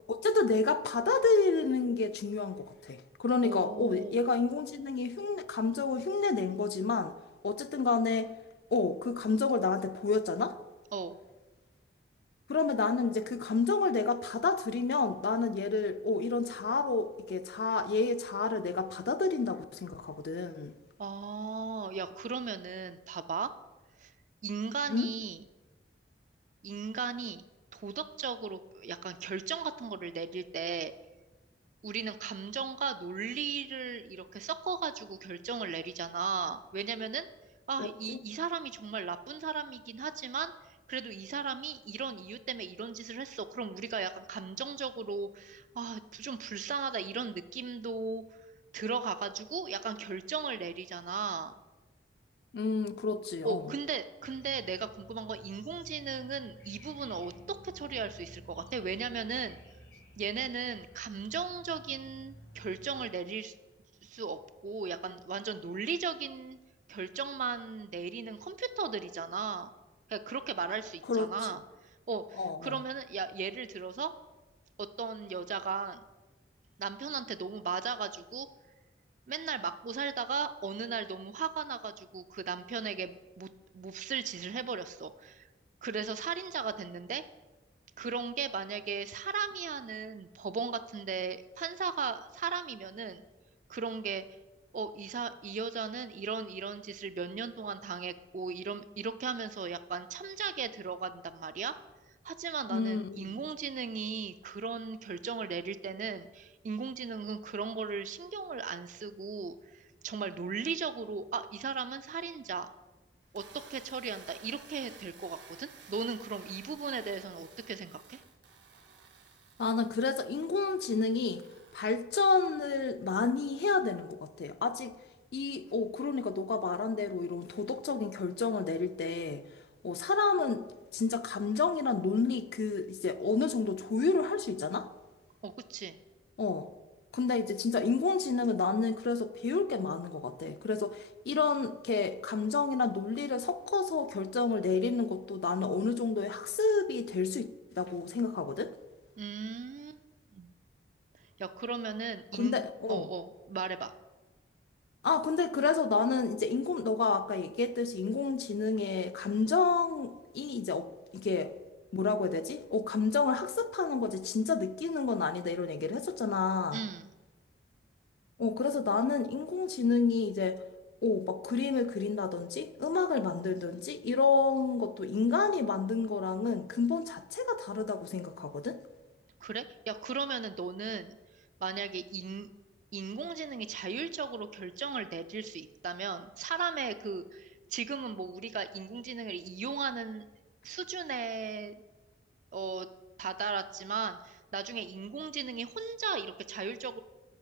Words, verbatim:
어쨌든 내가 받아들이는 게 중요한 것 같아. 그러니까 어, 어, 얘가 인공지능이 흉내, 감정을 흉내낸 거지만 어쨌든 간에 어, 그 감정을 나한테 보였잖아? 어. 그러면 나는 이제 그 감정을 내가 받아들이면 나는 얘를 어, 이런 자아로 이렇게 자 얘의 자아를 내가 받아들인다고 생각하거든. 아, 야, 그러면은, 봐봐. 응? 인간이, 인간이 도덕적으로 약간 결정 같은 거를 내릴 때, 우리는 감정과 논리를 이렇게 섞어가지고 결정을 내리잖아. 왜냐면은, 아, 이, 그렇지? 이 사람이 정말 나쁜 사람이긴 하지만, 그래도 이 사람이 이런 이유 때문에 이런 짓을 했어. 그럼 우리가 약간 감정적으로, 아, 좀 불쌍하다 이런 느낌도 들어가가지고 약간 결정을 내리잖아. 음, 그렇지. 어, 어. 근데, 근데 내가 궁금한 건 인공지능은 이 부분을 어떻게 처리할 수 있을 것 같아? 왜냐면은 얘네는 감정적인 결정을 내릴 수 없고 약간 완전 논리적인 결정만 내리는 컴퓨터들이잖아. 그러니까 그렇게 말할 수 그렇지. 있잖아. 어, 어, 어. 그러면은, 야, 예를 들어서 어떤 여자가 남편한테 너무 맞아가지고 맨날 맞고 살다가 어느 날 너무 화가 나가지고 그 남편에게 못, 몹쓸 짓을 해버렸어. 그래서 살인자가 됐는데 그런 게 만약에 사람이 하는 법원 같은데 판사가 사람이면은 그런 게 어, 이 사, 이 여자는 이런 이런 짓을 몇 년 동안 당했고 이런 이렇게 하면서 약간 참작에 들어간단 말이야. 하지만 나는 음, 인공지능이 그런 결정을 내릴 때는 인공지능은 그런 거를 신경을 안 쓰고 정말 논리적으로 아, 이 사람은 살인자. 어떻게 처리한다. 이렇게 될 것 같거든? 너는 그럼 이 부분에 대해서는 어떻게 생각해? 나는 그래서 인공지능이 발전을 많이 해야 되는 것 같아. 아직 이, 어, 그러니까 너가 말한 대로 이런 도덕적인 결정을 내릴 때, 어, 사람은 진짜 감정이란 논리 그 이제 어느 정도 조율을 할 수 있잖아? 어, 그치? 어. 근데 이제 진짜 인공지능은 나는 그래서 배울 게 많은 것 같아. 그래서 이렇게 감정이나 논리를 섞어서 결정을 내리는 것도 나는 어느 정도의 학습이 될 수 있다고 생각하거든? 음, 야, 그러면은, 인, 근데, 어, 어. 어, 말해봐. 아, 근데 그래서 나는 이제 인공, 너가 아까 얘기했듯이 인공지능의 감정이 이제, 어, 이게 뭐라고 해야 되지? 어, 감정을 학습하는 거지. 진짜 느끼는 건 아니다. 이런 얘기를 했었잖아. 음, 어, 그래서 나는 인공지능이 이제, 오, 막 그림을 그린다든지, 음악을 만들든지, 이런 것도 인간이 만든 거랑은 근본 자체가 다르다고 생각하거든? 그래? 야, 그러면은 너는 만약에 인, 인공지능이 자율적으로 결정을 내릴 수 있다면 사람의 그, 지금은 뭐 우리가 인공지능을 이용하는 수준의 어, 다다랐지만 나중에 인공지능이 혼자 이렇게 자율적으로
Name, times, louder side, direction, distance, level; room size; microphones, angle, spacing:
voice 1, 0.1-7.1 7.4-8.3 8.7-10.6 12.5-20.7 24.9-25.1 37.8-38.2 52.5-53.7 71.1-71.3 72.4-72.8 102.7-103.4 119.6-121.4 121.7-124.9 125.3-129.4 129.8-130.7 130.9-134.9 136.4-136.7 137.1-148.7 152.3-153.1 155.0-160.9 161.1-161.5 161.9-166.8 168.4-170.6 171.0-178.8, left 4 dB, 60° left, 0.4 m, -30 dB
voice 2, 3.4-4.2 10.9-11.2 21.0-23.5 24.0-24.1 24.4-25.4 26.6-27.4 27.7-30.9 31.8-37.3 37.7-40.5 40.9-48.2 48.7-51.5 53.4-59.6 60.2-63.5 64.0-66.6 66.9-69.7 70.1-71.6 72.1-74.1 74.8-76.0 76.8-78.5 79.3-83.5 83.7-85.4 85.8-87.2 88.0-93.2 93.7-94.2 94.7-101.8 102.2-112.7 113.3-118.2 135.4-136.0 149.2-150.0 150.3-150.5 151.4-152.6 152.9-153.9 166.7-167.1 179.4-181.2 181.6-182.5 182.9-190.3 190.6-191.7 192.5-192.9 193.2-197.0, right 5 dB, 45° right, 0.3 m, -36 dB
sound 1, 54.2-63.1, equal, 85° left, 1.6 m, -54 dB
sound 2, 113.2-121.8, right 6 dB, 85° right, 0.9 m, -55 dB
8.0 x 5.2 x 5.6 m
head